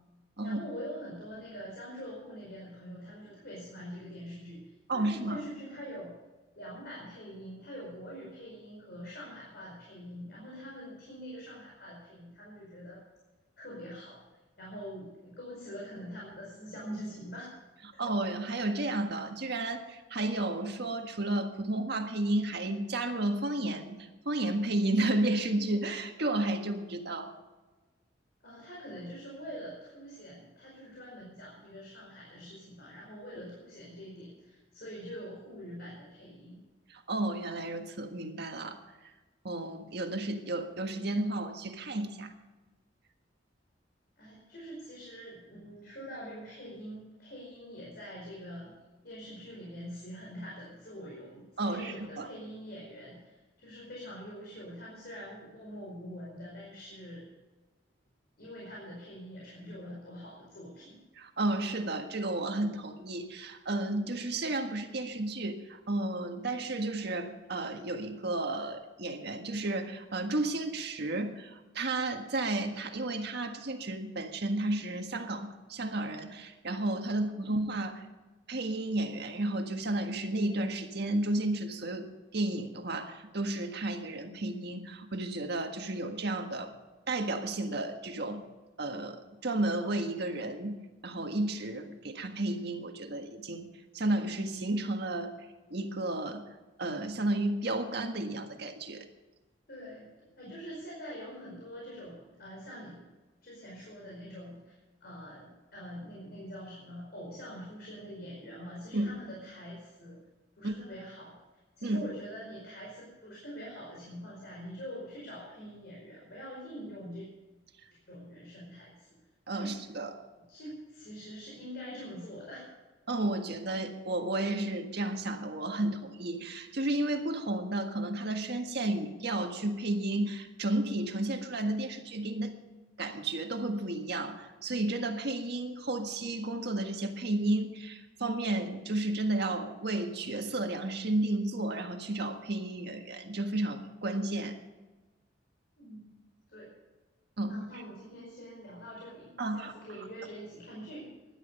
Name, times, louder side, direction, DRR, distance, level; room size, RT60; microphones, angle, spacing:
voice 1, 0.4-6.1 6.5-13.0 13.6-14.2 14.6-17.5 28.4-36.6 44.2-48.7 49.0-57.2 58.4-61.0 99.7-100.1 100.4-103.0 103.4-110.2 110.6-111.4 111.8-117.3 118.1-119.1 119.6-119.8 120.5-122.7 145.8-146.2 146.5-146.7 147.5-151.1, equal, 60° left, -3 dB, 4.9 m, -44 dB
voice 2, 4.9-5.4 18.0-24.0 24.3-27.3 36.9-38.8 39.4-42.3 51.6-52.3 61.2-78.0 78.5-86.7 87.1-88.4 88.8-93.7 93.9-95.4 95.7-96.4 96.8-99.1 108.9-109.1 110.6-110.7 111.8-112.1 119.5-120.2 123.1-132.6 133.0-144.6 147.4-147.6 149.4-149.7, right 2 dB, 60° right, 5 dB, 1.7 m, -32 dB
17.0 x 11.5 x 5.4 m, 1.2 s
head